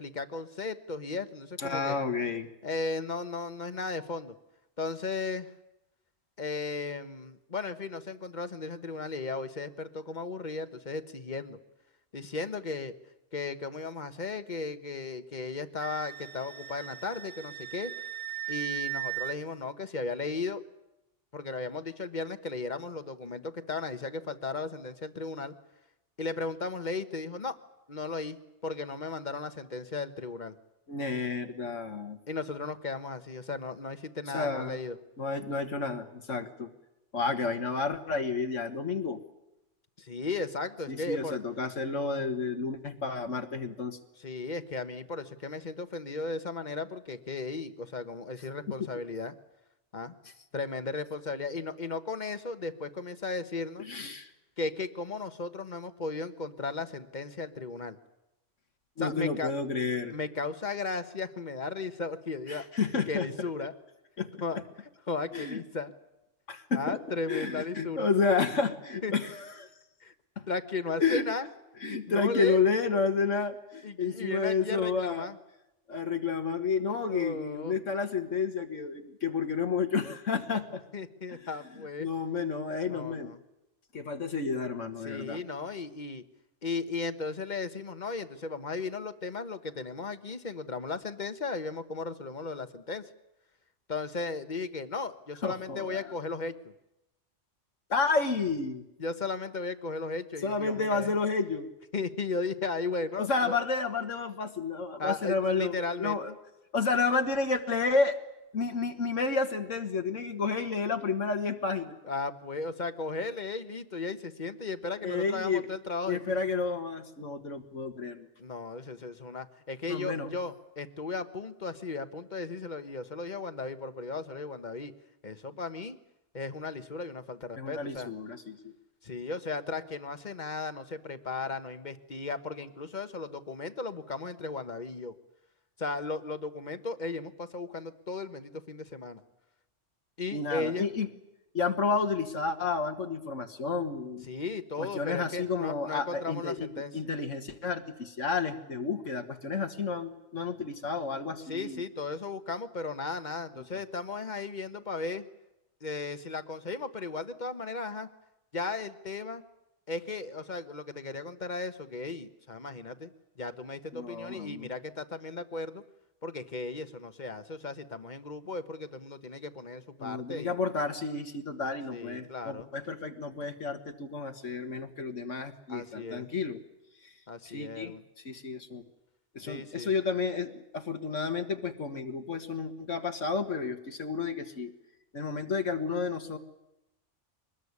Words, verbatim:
explicar conceptos y esto. Entonces, como ah, que, okay. eh, no, no, no es nada de fondo. Entonces, eh, bueno, en fin, no se encontró la sentencia del tribunal y ella hoy se despertó como aburrida, entonces exigiendo, diciendo que, que, que cómo íbamos a hacer, que, que, que ella estaba, que estaba ocupada en la tarde, que no sé qué. Y nosotros le dijimos no, que si había leído, porque le habíamos dicho el viernes que leyéramos los documentos que estaban, ahí decía que faltara la sentencia del tribunal. Y le preguntamos, ¿leíste? Y dijo, no, no lo leí, porque no me mandaron la sentencia del tribunal. Mierda. Y nosotros nos quedamos así, o sea, no, no hiciste nada, o sea, no has leído. No ha, no ha hecho nada, exacto. Ah, que vaina barra y ya es domingo. Sí, exacto. Sí, es que sí, por... se toca hacerlo de, de lunes para martes entonces. Sí, es que a mí por eso es que me siento ofendido de esa manera, porque es que, ey, o sea, como es irresponsabilidad. ¿Ah? Tremenda irresponsabilidad. Y no, y no con eso, después comienza a decirnos que, que como nosotros no hemos podido encontrar la sentencia del tribunal. O sea, no te me, lo ca puedo creer. Me causa gracia, me da risa, porque diga, qué lisura. Joder, qué lisa. Ah, tremenda lisura. O sea, la que no hace nada. La no que lee, no lee, no hace nada. Y, y viene aquí a reclamar. A reclamar que no, que oh. ¿dónde está la sentencia? Que, que porque no hemos hecho nada. Ah, pues. No, hombre, no, eh, no, no, no. Que falta seriedad, hermano, de sí, verdad. no, y, y, y, y entonces le decimos, no, y entonces vamos a dividirnos los temas, lo que tenemos aquí, si encontramos la sentencia, ahí vemos cómo resolvemos lo de la sentencia. Entonces dije que no, yo solamente oh, voy a coger los hechos. ¡Ay! Yo solamente voy a coger los hechos. Solamente va a ser los hechos. Y yo dije, ay, bueno. O sea, la parte, la parte más fácil, ¿no? Ah, ser, literalmente. No, o sea, nada más tiene que leer ni, ni, ni media sentencia, tiene que coger y leer las primeras diez páginas. Ah, pues, o sea, coger, leer y listo, y ahí se siente y espera que nosotros hagamos todo el trabajo. Y espera que no más, no te lo puedo creer. No, eso, eso es una... Es que no, yo, menos. yo estuve a punto así, a punto de decírselo, y yo se lo dije a Juan David por privado, se lo dije a Juan David. Eso para mí es una lisura y una falta de respeto. Es una lisura, o sea, sí, sí. Sí, o sea, tras que no hace nada, no se prepara, no investiga, porque incluso eso, los documentos los buscamos entre Juan David y yo. O sea, lo, los documentos, ella hemos pasado buscando todo el bendito fin de semana. Y, y, nada, ella, y, y, y han probado utilizar bancos de información. Sí, todo. Cuestiones así como no, no encontramos a, a, la sentencia. Inteligencias artificiales de búsqueda, cuestiones así no han, no han utilizado, algo así. Sí, sí, todo eso buscamos, pero nada, nada. Entonces estamos ahí viendo para ver eh, si la conseguimos, pero igual de todas maneras, ajá. Ya el tema es que, o sea, lo que te quería contar a eso, que, hey, o sea, imagínate, ya tú me diste tu no, opinión y, y mira que estás también de acuerdo, porque es que, hey, eso no se hace, o sea, si estamos en grupo es porque todo el mundo tiene que poner su parte. Tiene y... que aportar, sí, sí, total, y no sí, puedes, claro. no puedes perfecto, no puedes quedarte tú con hacer menos que los demás y Así estar es. tranquilo. Así sí, es. sí, sí, eso. Eso, sí, sí. eso yo también, afortunadamente, pues con mi grupo eso nunca ha pasado, pero yo estoy seguro de que sí, en el momento de que alguno de nosotros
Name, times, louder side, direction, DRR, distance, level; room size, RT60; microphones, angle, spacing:
voice 1, 0.0-2.0 2.6-4.3 4.8-5.5 6.4-11.6 12.1-12.9 13.3-17.9 18.5-20.6 21.3-25.5 26.2-27.6 27.9-30.5 32.3-35.0 40.0-41.4 44.2-49.3 49.9-50.1 50.5-53.9 54.6-58.0 59.0-59.5 60.1-62.6 63.1-63.7 64.4-64.6 65.1-65.9 66.7-68.1 69.0-69.1 70.0-70.1 70.5-71.5 72.1-72.6 73.8-75.4 77.1-77.8 80.9-82.1 82.9-83.4 85.0-86.2 86.6-93.0 93.9-96.7 99.0-101.1 101.9-103.6 105.0-106.2 112.0-116.4 118.4-124.9 125.2-126.0 126.3-128.1 129.0-135.1 135.8-139.2 140.2-140.8 144.3-146.9 151.5-155.2 155.8-158.1 158.5-159.4 159.9-163.1 163.4-165.8 166.2-170.5 171.9-172.7 175.7-176.3 177.3-178.0 179.5-179.9, left 4 dB, 40° left, 11 dB, 1.4 m, -36 dB
voice 2, 1.6-2.5 30.9-32.2 34.3-34.8 35.2-36.7 37.1-39.2 40.9-44.0 48.7-48.9 53.8-54.3 59.0-60.2 62.5-63.3 64.2-64.6 65.3-65.6 66.5-67.0 67.3-69.7 70.4-70.5 71.0-71.2 71.8-75.3 75.9-80.8 81.4-81.5 81.8-83.3 83.9-85.4 95.4-96.0 97.9-98.9 100.4-101.7 103.2-106.3 106.7-108.2 108.5-112.0 115.0-115.7 116.1-118.3 119.9-120.3 127.6-128.7 140.3-141.1 141.5-144.2 144.8-146.7 146.9-151.8 163.9-164.7 170.0-176.6 177.0-177.1 177.4-178.0 178.3-178.8 179.4-184.7 185.1-186.4, left 4 dB, 80° left, 5 dB, 2.0 m, -31 dB
Wind instrument woodwind instrument, 15.8-19.4, right 12 dB, 30° right, 0.9 m, -37 dB
23.5 x 20.5 x 9.7 m, 0.91 s
omnidirectional pair, 1.3 m